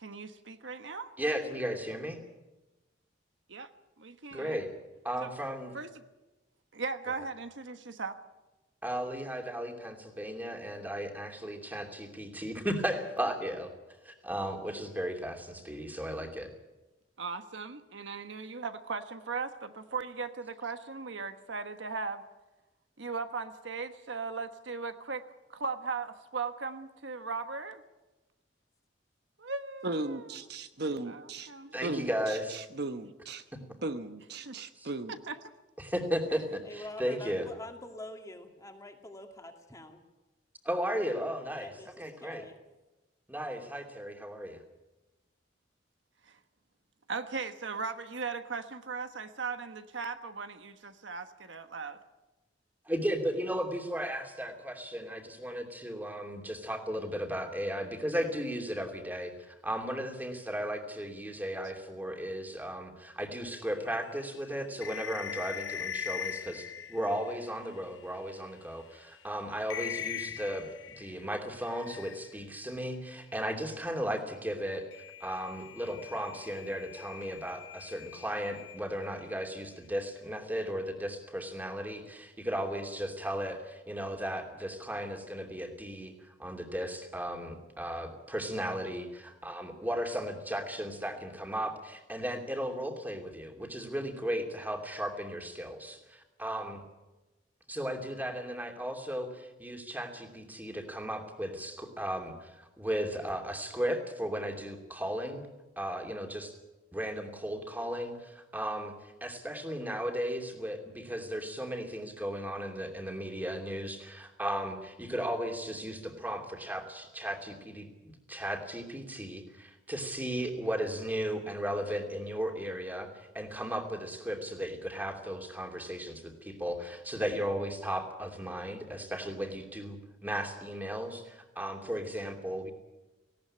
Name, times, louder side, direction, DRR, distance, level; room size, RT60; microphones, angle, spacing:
voice 1, 0.0-1.1 3.5-3.7 4.0-4.6 5.2-5.3 5.7-5.9 6.7-8.2 17.2-22.2 23.0-25.2 25.5-27.8 29.4-30.4 31.0-31.7 34.4-34.6 35.1-35.4 46.3-46.4 47.1-52.0, right 4 dB, 75° right, 9 dB, 1.3 m, -38 dB
voice 2, 1.2-2.2 4.3-4.7 5.0-5.7 7.1-7.2 8.8-13.7 14.0-16.5 31.7-32.6 33.5-33.6 34.8-34.9 35.8-37.5 40.6-41.7 42.0-42.5 43.3-44.6 52.9-74.8 75.2-96.8 97.7-105.4 105.8-106.5 106.9-130.0 130.2-132.7, equal, 10° right, 3 dB, 2.9 m, -35 dB
voice 3, 29.8-31.5 31.8-33.4 33.8-35.2, right 2 dB, 60° right, 8 dB, 1.1 m, -37 dB
voice 4, 36.6-40.0 41.6-42.6, left 1 dB, 20° left, 4 dB, 2.3 m, -45 dB
sound 1, 63.8-68.2 68.7-68.8 69.1-69.3 69.6-72.6 74.9-79.3, left 9 dB, 85° left, 0.6 m, -42 dB
19.0 x 17.5 x 8.7 m, 1.1 s
head